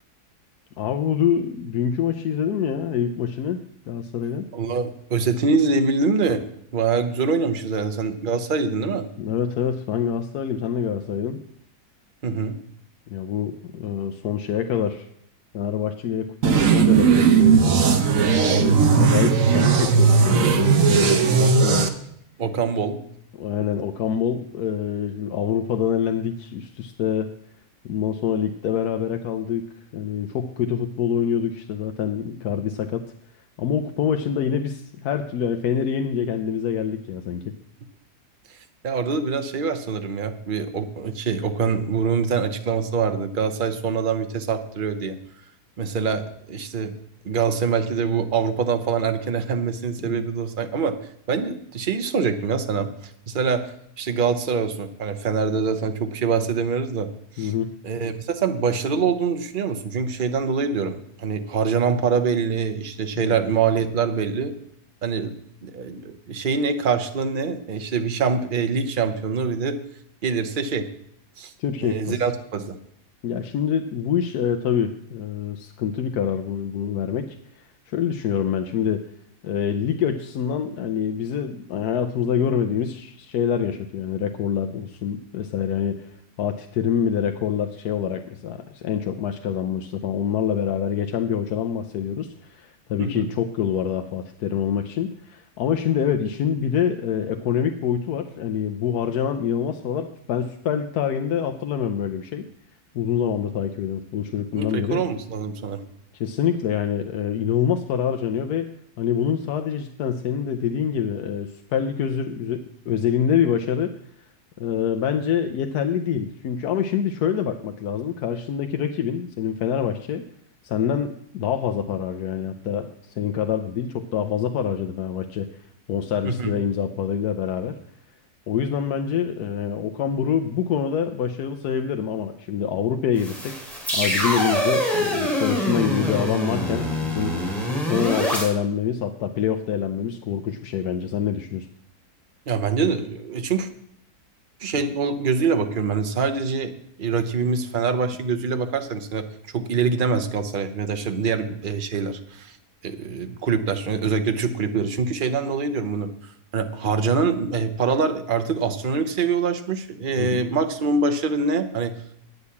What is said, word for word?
Abi bu dünkü maçı izledin mi ya? Eyüp maçını Galatasaray'la. Allah özetini izleyebildim de bayağı güzel oynamışız zaten. Sen Galatasaraylıydın değil mi? Evet evet, ben Galatasaraylıyım, sen de Galatasaraylısın. Hı hı. Ya bu e, son şeye kadar Fenerbahçe'ye kupaları gönderebiliriz. Acayip sıkıntı çekiyorduk yani. Okan Bol. Aynen, Okan Bol, e, Avrupa'dan elendik üst üste. Bundan sonra ligde berabere kaldık. Yani çok kötü futbol oynuyorduk işte, zaten Icardi sakat. Ama o kupa maçında yine biz her türlü, yani Fener'i yenince kendimize geldik ya sanki. Ya orada da biraz şey var sanırım ya. Bir o, şey Okan Buruk'un bir tane açıklaması vardı. Galatasaray sonradan vites arttırıyor diye. Mesela işte Galatasaray belki de bu Avrupa'dan falan erken elenmesinin sebebi de o sanki. Ama ben şeyi soracaktım ya sana. Mesela işte Galatasaray olsun. Hani Fener'de zaten çok bir şey bahsedemiyoruz da. Hı hı. Ee, mesela sen başarılı olduğunu düşünüyor musun? Çünkü şeyden dolayı diyorum. Hani harcanan para belli, işte şeyler, maliyetler belli. Hani e, şey ne, karşılığı ne? E, İşte bir şamp e, lig şampiyonluğu bir de gelirse şey, Türkiye e, Kupası. Ziraat Kupası. Ya şimdi bu iş e, tabii e, sıkıntı bir karar bunu, bunu vermek. Şöyle düşünüyorum ben şimdi, e, lig açısından yani bize yani hayatımızda görmediğimiz şeyler yaşatıyor. Yani rekorlar olsun vesaire. Yani Fatih Terim bile rekorlar şey olarak, mesela işte en çok maç kazanmıştı falan, onlarla beraber geçen bir hocadan bahsediyoruz. Hı Tabii hı. ki çok yol var daha Fatih Terim olmak için. Ama şimdi evet, işin bir de e, ekonomik boyutu var. Yani bu harcanan inanılmaz paralar. Ben Süper Lig tarihinde hatırlamıyorum böyle bir şey. Uzun zamandır takip ediyorum futbolu, Bunun çocukluğumdan rekor beri. olması lazım sanırım. Kesinlikle yani e, inanılmaz para harcanıyor ve hani bunun sadece cidden senin de dediğin gibi e, Süper Lig özü- özelinde bir başarı e, bence yeterli değil. Çünkü ama şimdi şöyle de bakmak lazım. Karşındaki rakibin, senin Fenerbahçe, senden daha fazla para harcıyor. Yani hatta senin kadar da değil, çok daha fazla para harcadı Fenerbahçe Hı bonservisli hı. ve imza parayla beraber. O yüzden bence e, Okan Buruk'u bu konuda başarılı sayabilirim, ama şimdi Avrupa'ya gelirsek abi, bizim elimizde e, Çalışma gibi bir adam varken bizim playoff'da elenmemiz, hatta playoff'da elenmemiz korkunç bir şey bence. Sen ne düşünüyorsun? Ya bence de. E çünkü şey o gözüyle bakıyorum ben. Sadece rakibimiz Fenerbahçe gözüyle bakarsan mesela çok ileri gidemez Galatasaray ve da işte diğer e, şeyler, e, kulüpler, özellikle Türk kulüpleri. Çünkü şeyden dolayı diyorum bunu. Hani harcanan e, paralar artık astronomik seviyeye ulaşmış. Hı hı. E, maksimum başarı ne? Hani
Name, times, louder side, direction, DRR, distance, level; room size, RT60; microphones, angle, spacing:
voice 1, 0.8-3.6 3.9-4.5 9.2-11.4 13.1-15.1 15.5-17.8 18.4-21.9 23.4-27.3 27.8-29.7 29.9-33.0 33.6-37.5 50.0-50.3 57.4-57.7 63.2-63.4 71.6-72.2 73.2-79.1 79.4-86.1 86.4-102.5 102.9-105.0 106.2-108.7 109.0-113.9 114.6-120.3 120.6-122.9 123.2-125.5 125.9-127.8 128.5-137.4 137.9-141.7 160.2-160.5, left 8 dB, 80° left, 6 dB, 1.2 m, -26 dB
voice 2, 4.5-9.1 12.2-12.6 21.0-21.5 22.4-23.0 38.8-45.2 45.8-46.9 47.2-51.0 51.3-52.9 53.3-57.1 57.4-57.5 57.8-64.5 65.0-65.3 65.6-69.8 70.2-70.9 71.4-71.5 71.8-72.8 93.0-93.3 104.5-105.8 126.2-126.5 142.5-143.7 144.6-146.7 147.0-149.2 149.5-152.6 152.8-161.9, right 5 dB, 40° right, 8 dB, 0.9 m, -24 dB
sound 1, 16.4-21.9, right 6 dB, 60° right, 1.3 m, -17 dB
sound 2, 133.2-138.4, equal, ahead, 3.4 m, -25 dB
10.0 x 6.7 x 8.3 m, 0.70 s
omnidirectional pair, 1.6 m